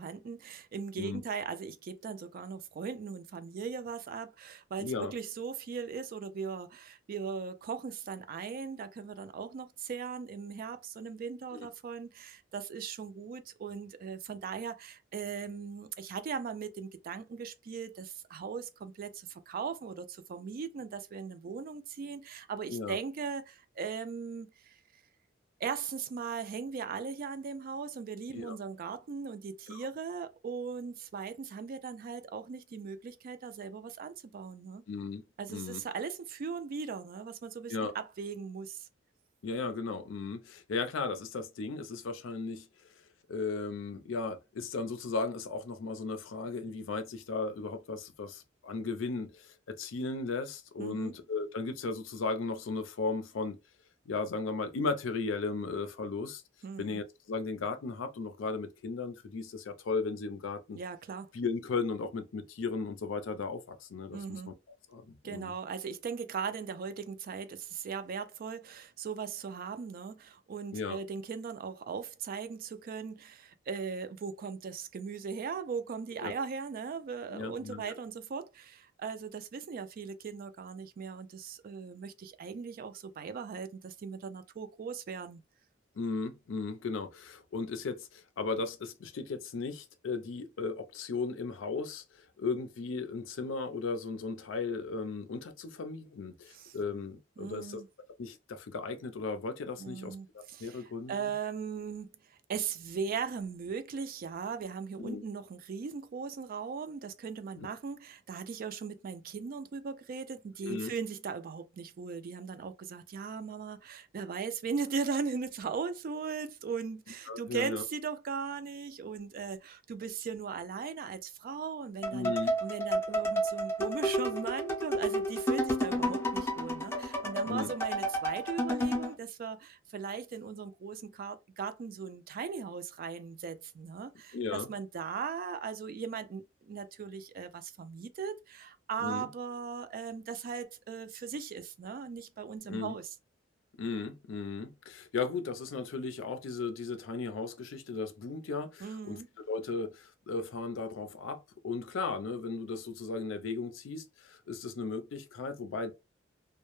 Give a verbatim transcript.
vorhanden. Im Mhm. Gegenteil, also ich gebe dann sogar noch Freunden und Familie was ab, weil's Ja. wirklich so viel ist oder wir wir kochen's dann ein, da können wir dann auch noch zehren im Herbst und im Winter Mhm. davon. Das ist schon gut und, äh, von daher ähm, ich hatte ja mal mit dem Gedanken gespielt, das Haus komplett zu verkaufen oder zu vermieten und dass wir in 'ne Wohnung ziehen. Aber ich Ja. denke, ähm erstens mal hängen wir alle hier an dem Haus und wir lieben Ja. unseren Garten und die Ja. Tiere und zweitens haben wir dann halt auch nicht die Möglichkeit, da selber was anzubauen, ne? Mhm. Also, es ist Mhm. alles 'n Für und Wider, ne, was man so bisschen Ja. abwägen muss. Ja, ja, genau. Mhm. Ja, ja, klar, das ist das Ding. Es ist wahrscheinlich ähm, ja, ist dann sozusagen ist auch noch mal so 'ne Frage, inwieweit sich da überhaupt was was an Gewinn erzielen lässt. Mhm. Und, äh, dann gibt's ja sozusagen noch so 'ne Form von, ja, sagen wir mal, immateriellem, äh, Verlust. Wenn ihr Mhm. jetzt sozusagen den Garten habt und auch grade mit Kindern, für die ist das ja toll, wenn sie im Garten Ja, klar. spielen können und auch mit mit Tieren und so weiter da aufwachsen, ne? Das muss man Mhm. auch sagen. Mhm. Genau. Also, ich denke, grade in der heutigen Zeit ist es sehr wertvoll, so was zu haben, ne? Und, Ja. äh, den Kindern auch aufzeigen zu können, äh, wo kommt das Gemüse her, wo kommen die Ja. Eier her, ne, w Ja, und so ja, ja. weiter und so fort. Also, das wissen ja viele Kinder gar nicht mehr und das, äh, möchte ich eigentlich auch so beibehalten, dass die mit der Natur groß werden. Mhm, mhm, genau. Und ist jetzt aber das es besteht jetzt nicht, äh, die, äh, Option im Haus irgendwie 'n Zimmer oder so 'n so 'n Teil, ähm, unterzuvermieten? Ähm, oder ist das Mhm. nicht dafür geeignet oder wollt ihr das nicht aus Mhm. finanzielle Gründen? Ähm, es wäre möglich, ja. Wir haben hier Mhm. unten noch 'n riesengroßen Raum, das könnte man Mhm. machen. Da hatte ich auch schon mit meinen Kindern drüber geredet und die Mhm. fühlen sich da überhaupt nicht wohl. Die haben dann auch gesagt: „Ja, Mama, wer weiß, wen du dir dann ins Haus holst und du Ja, ja, ja. kennst die doch gar nicht und, äh, du bist hier nur alleine als Frau und wenn dann Mhm. und wenn dann irgend so 'n komischer Mann kommt“ also, die fühlen sich da überhaupt nicht wohl, ne? Und dann war Mhm. so meine zweite Überlegung, dass wir vielleicht in unserem großen Kar Garten so 'n Tiny House reinsetzen, ne? Dass Ja. man da also jemanden natürlich, äh, was vermietet, Mhm. aber, ähm, das halt, äh, für sich ist, ne, nicht bei uns im Mhm. Haus. Mhm, mhm. Ja gut, das ist natürlich auch diese diese Tiny House Geschichte, das boomt ja und Mhm. viele Leute, äh, fahren da drauf ab. Und klar, ne, wenn du das sozusagen in Erwägung ziehst, ist das 'ne Möglichkeit, wobei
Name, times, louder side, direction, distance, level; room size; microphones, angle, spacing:
voice 1, 0.0-24.8 25.6-34.8 35.4-38.9 50.8-51.1 56.6-57.0 60.7-61.3 64.1-64.5 65.2-85.4 96.5-96.8 97.4-97.9 99.8-122.3 122.6-143.1 148.8-149.3, right 6 dB, 50° right, 0.3 m, -39 dB
voice 2, 4.8-5.1 11.5-11.7 22.7-23.0 28.3-28.6 29.7-29.9 34.9-35.2 35.5-35.8 37.7-37.9 39.4-42.7 43.3-53.6 54.1-56.4 56.8-60.8 61.3-64.5 64.9-65.5 70.7-71.0 76.2-76.3 77.3-77.9 86.0-97.8 98.2-101.3 105.0-105.2 107.6-107.7 110.6-110.9 117.3-117.8 122.1-122.5 127.5-127.7 134.3-134.7 139.0-139.3 142.7-143.0 143.8-149.2 149.5-155.9, left 4 dB, 80° left, 0.5 m, -36 dB
sound 1, 122.0-129.1, equal, 15° left, 0.5 m, -31 dB
2.2 x 2.0 x 3.0 m
head